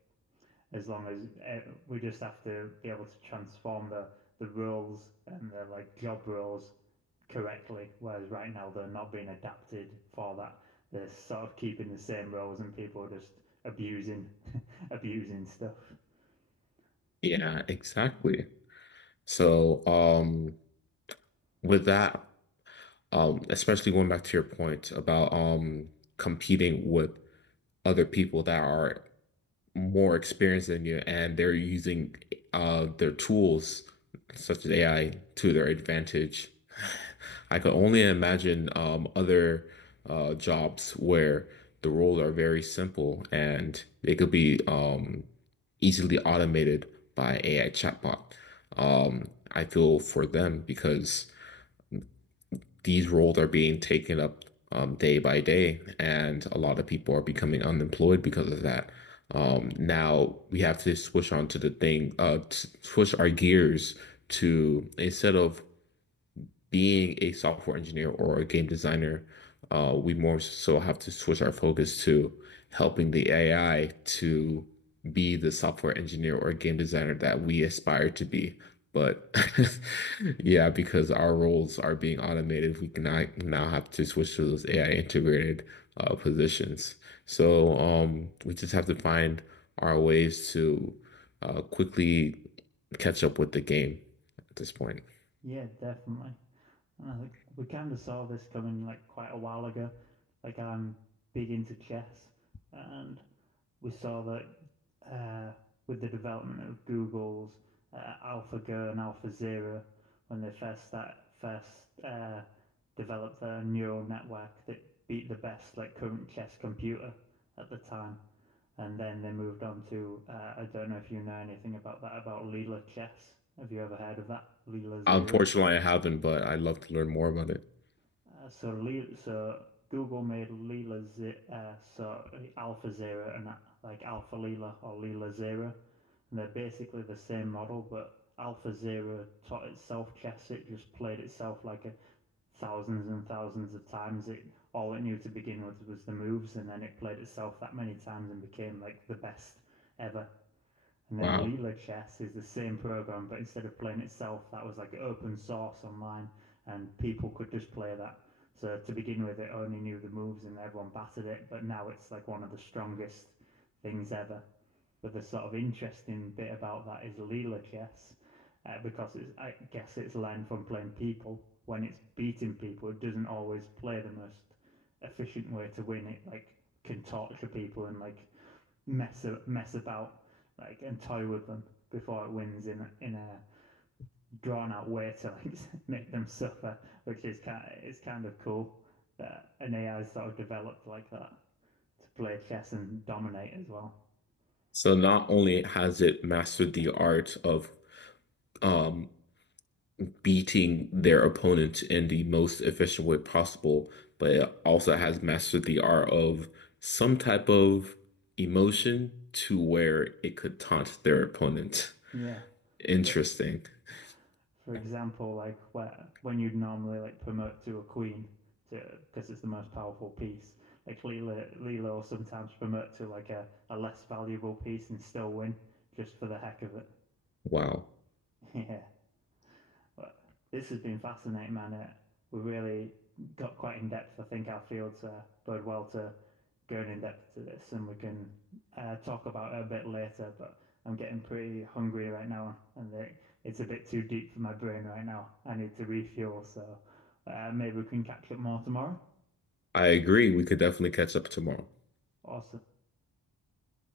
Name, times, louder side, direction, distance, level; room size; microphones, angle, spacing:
voice 1, 0.4-6.7 7.3-13.3 13.6-16.3 95.4-97.3 97.6-100.1 100.4-100.9 101.3-102.3 102.7-103.2 103.8-104.6 105.0-105.6 105.9-112.5 113.0-114.8 115.1-117.2 117.6-118.2 118.4-125.4 128.3-129.6 129.9-138.1 138.4-142.1 142.5-150.3 150.8-164.4 165.0-171.4 171.7-176.4 176.8-181.6 181.9-183.8 184.4-188.9 189.2-191.3 192.0-193.9 212.1-212.5 213.1-213.2 213.9-214.3 214.6-218.3 218.7-226.9 228.4-228.9 229.4-231.9 232.3-236.2 236.7-238.3 238.7-249.0 252.2-252.6, equal, 15° right, 1.8 m, -40 dB
voice 2, 17.2-18.4 18.9-19.0 19.3-20.5 21.6-22.2 22.7-25.9 26.2-27.1 27.8-29.0 29.7-32.1 32.5-33.8 34.3-45.2 45.8-46.8 47.2-51.6 51.9-52.0 52.5-54.3 54.7-65.6 66.4-74.6 75.0-78.7 78.9-89.4 89.8-92.3 93.0-94.0 94.6-95.0 125.1-127.6 151.2-151.5 194.7-198.1 198.6-199.1 200.0-207.9 208.4-211.9 212.8-213.6 213.9-214.1 227.5-227.8 249.7-251.6, left 4 dB, 25° left, 0.9 m, -27 dB
28.5 x 10.5 x 3.8 m
supercardioid pair, 40°, 45 cm